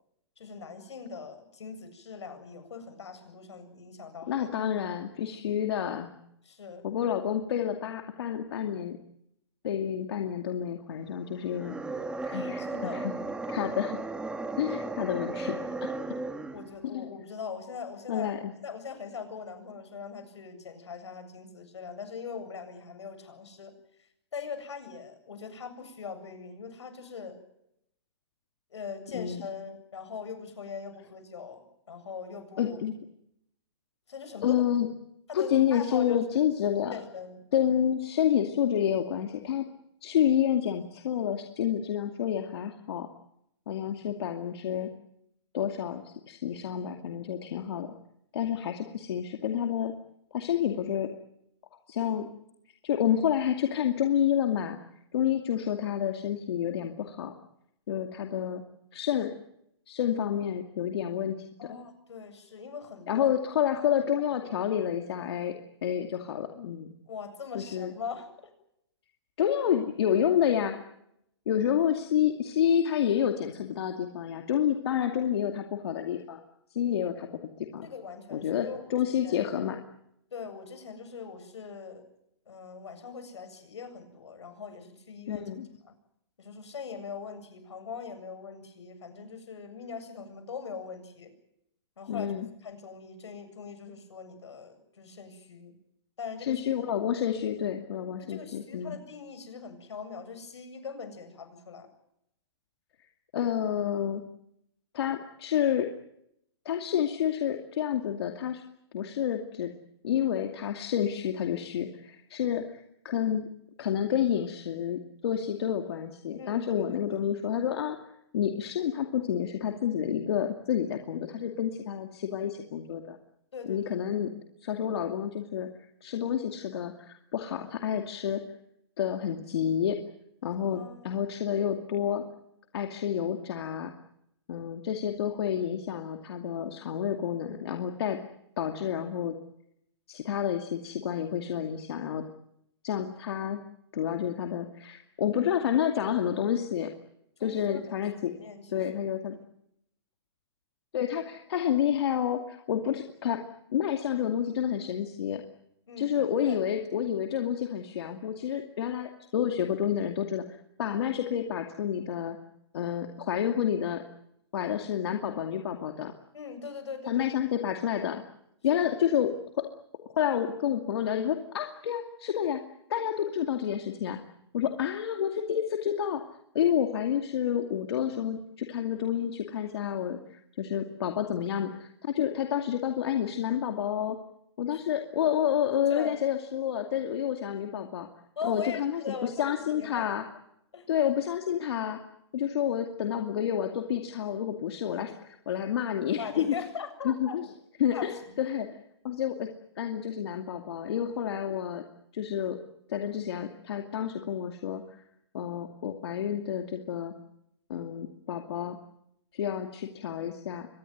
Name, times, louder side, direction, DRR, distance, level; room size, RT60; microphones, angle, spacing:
voice 1, 0.4-4.5 6.4-6.9 12.3-13.1 16.5-18.3 18.6-23.7 24.0-27.4 28.7-32.8 34.1-34.6 35.3-36.5 36.9-37.4 52.0-52.2 61.6-63.3 63.7-64.5 67.1-68.5 77.8-79.4 80.3-82.0 82.5-85.5 86.4-91.3 92.0-92.3 92.6-95.8 96.2-96.6 98.2-101.9 116.4-117.2 123.5-124.2 130.7-131.1 147.4-148.0 148.3-148.8 155.9-156.6 166.3-167.3 168.7-168.9 184.7-184.8 185.9-186.2 188.4-190.1 190.7-190.9 194.9-195.2 196.2-197.4 197.9-198.4, left 6 dB, 85° left, 9 dB, 7.8 m, -41 dB
voice 2, 4.3-6.1 6.8-9.0 9.6-11.8 12.2-13.2 13.5-14.0 14.6-15.9 16.8-17.1 18.1-18.5 29.1-29.4 32.6-32.9 34.4-34.9 35.3-36.9 37.5-39.7 40.0-43.1 43.7-44.9 45.5-47.9 48.3-49.9 50.3-51.1 51.9-52.2 52.8-54.8 55.1-57.3 57.9-58.6 58.9-59.3 59.9-61.8 63.1-65.5 65.8-66.9 67.5-67.9 69.4-70.8 71.5-76.4 76.7-77.3 77.6-77.9 78.3-79.8 85.3-85.7 92.1-92.5 96.4-99.0 103.3-104.2 104.9-105.9 106.7-108.6 108.9-109.7 110.0-113.5 113.8-118.0 118.3-123.2 123.7-124.3 124.6-125.7 126.0-128.4 129.0-130.0 130.4-132.2 132.7-133.9 134.5-138.2 138.6-139.4 140.1-142.2 142.8-143.6 143.9-146.9 147.4-148.3 148.7-149.4 150.9-153.4 153.7-155.4 156.0-160.4 160.8-162.4 162.7-164.0 164.5-166.1 167.1-168.2 168.6-169.3 169.6-169.7 170.1-172.6 172.9-174.2 174.5-176.2 176.5-184.2 184.6-188.1 188.4-190.2 190.9-192.0 192.3-195.1 195.5-196.5 197.0-197.4 197.8-198.8 199.0-199.5 199.8-201.8 202.1-202.6 202.9-204.8 205.3-207.1 207.7-208.8 209.3-210.7, left 9 dB, 65° left, 4 dB, 2.4 m, -29 dB
sound 1, 11.4-16.7, right 3 dB, 5° right, 1.6 m, -35 dB
25.0 x 20.5 x 9.3 m, 0.79 s
hypercardioid pair, 150°, 14 cm